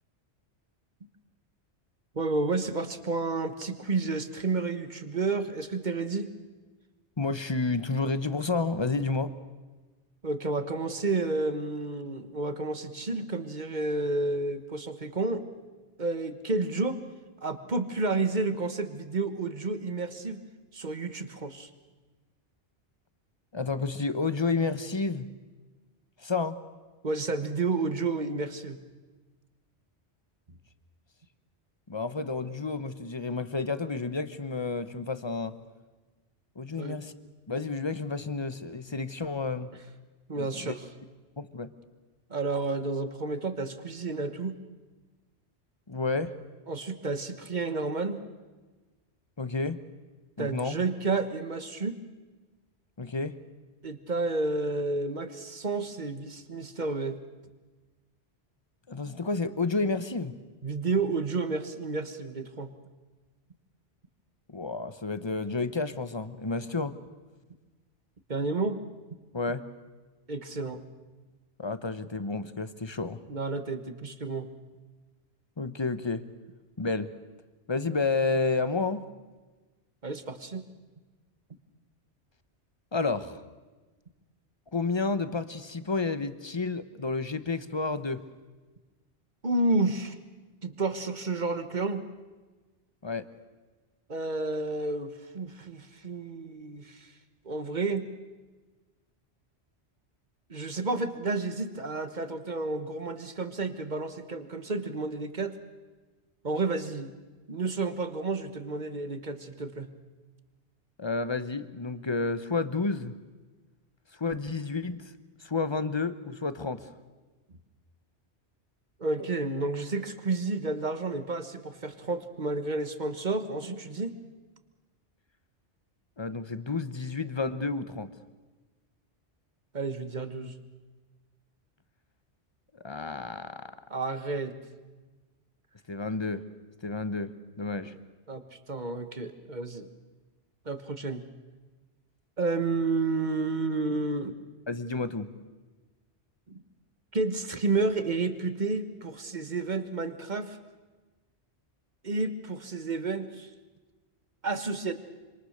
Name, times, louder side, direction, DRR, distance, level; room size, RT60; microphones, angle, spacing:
voice 1, 2.1-6.3 10.2-15.5 16.0-17.0 17.4-20.4 20.7-21.7 27.0-28.8 36.8-37.0 40.3-40.9 42.3-44.6 46.7-48.2 50.4-52.0 53.8-57.2 60.6-62.7 68.3-68.8 70.3-70.8 73.3-74.5 80.0-80.6 89.4-90.2 90.6-92.0 94.1-97.1 97.4-98.1 100.5-105.6 106.4-107.1 107.5-109.9 119.0-124.1 129.7-130.5 133.9-134.5 138.3-139.9 140.6-141.2 142.4-144.4 146.5-146.6 147.1-150.6 152.0-153.5 154.4-154.9, right 3 dB, 40° right, 10 dB, 1.4 m, -31 dB
voice 2, 7.2-9.3 23.5-25.3 26.2-26.6 31.9-35.5 36.6-37.1 37.5-39.7 40.4-40.7 41.4-41.7 45.9-46.4 49.4-49.8 50.4-50.8 53.0-53.3 58.9-60.4 64.5-67.0 69.3-69.6 71.6-73.2 75.6-76.2 76.8-77.1 77.7-79.0 82.9-83.4 84.7-88.2 93.0-93.2 111.0-113.1 114.1-115.0 115.4-116.9 126.2-128.1 132.8-133.8 135.9-136.4 136.8-137.3 137.6-137.9 144.7-145.3, left 3 dB, 25° left, 13 dB, 1.0 m, -30 dB
26.0 x 26.0 x 6.6 m, 1.2 s
omnidirectional pair, 1.2 m